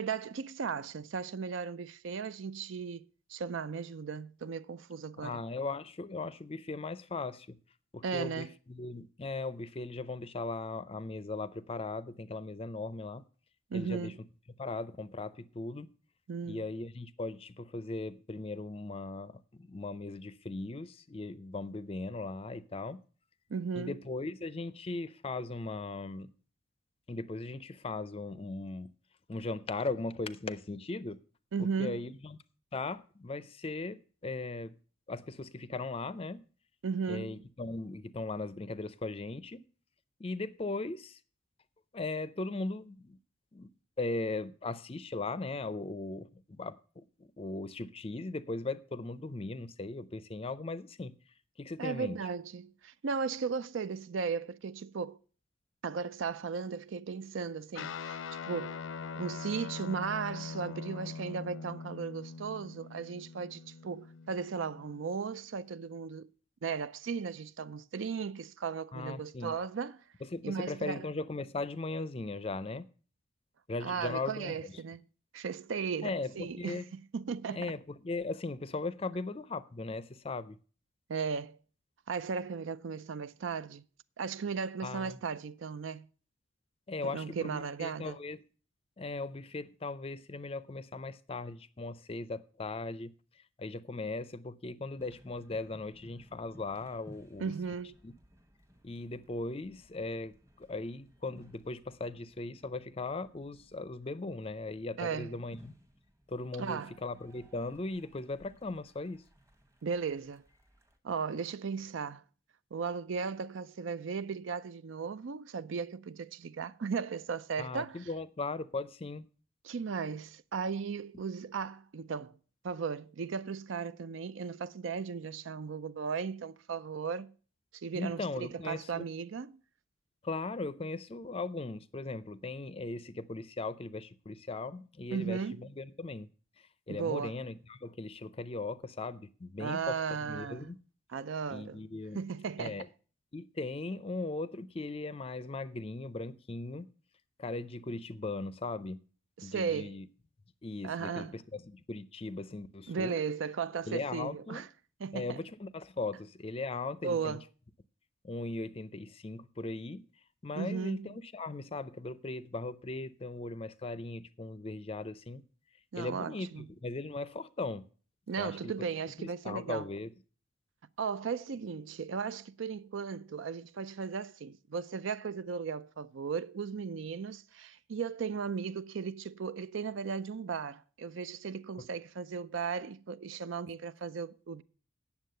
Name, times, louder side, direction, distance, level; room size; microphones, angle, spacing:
voice 1, 0.0-5.4 8.0-8.5 13.7-14.1 16.3-16.7 23.5-24.0 31.5-32.0 36.8-37.4 51.8-55.2 55.8-58.2 58.5-58.8 59.2-66.3 66.6-70.0 70.4-71.0 73.8-75.0 75.3-77.7 81.1-81.6 82.1-83.8 84.2-86.1 87.0-88.2 97.4-97.9 105.0-105.4 106.6-106.9 109.8-110.4 111.0-112.2 112.7-118.1 119.6-122.3 122.6-127.3 127.7-129.6 135.1-135.6 136.9-137.4 139.6-140.7 141.1-141.9 142.1-142.9 149.4-150.0 150.8-151.4 152.9-154.7 155.0-155.4 157.0-157.4 160.6-161.1 165.9-166.7 168.3-169.9 171.0-184.6, right 6 dB, 75° right, 0.4 m, -36 dB
voice 2, 5.2-7.6 7.9-13.2 13.7-14.1 14.6-15.9 16.5-23.0 23.8-26.3 27.1-28.9 29.3-31.2 31.6-32.4 32.7-34.7 35.1-36.4 37.1-39.6 40.2-41.2 41.9-43.2 43.5-43.7 44.0-51.1 51.6-52.2 68.9-69.5 70.3-72.9 73.7-74.6 76.0-76.9 77.5-80.6 84.8-85.2 86.9-88.4 89.0-93.1 93.6-97.5 98.0-98.1 98.8-105.7 106.3-109.2 117.6-119.2 127.9-129.0 130.2-136.3 136.9-140.8 141.5-142.2 142.6-142.9 143.3-146.9 147.4-149.0 149.4-150.1 150.6-153.2 153.9-154.6 155.1-157.4 158.2-160.0 160.4-165.4 165.9-167.9 168.4-168.7 169.2-170.1 181.8-181.9, left 3 dB, 30° left, 0.4 m, -38 dB
Guitar, 57.7-65.4, left 5 dB, 80° left, 0.5 m, -43 dB
sound 1, 95.0-111.0, equal, 15° right, 1.2 m, -60 dB
9.3 x 7.1 x 6.6 m
head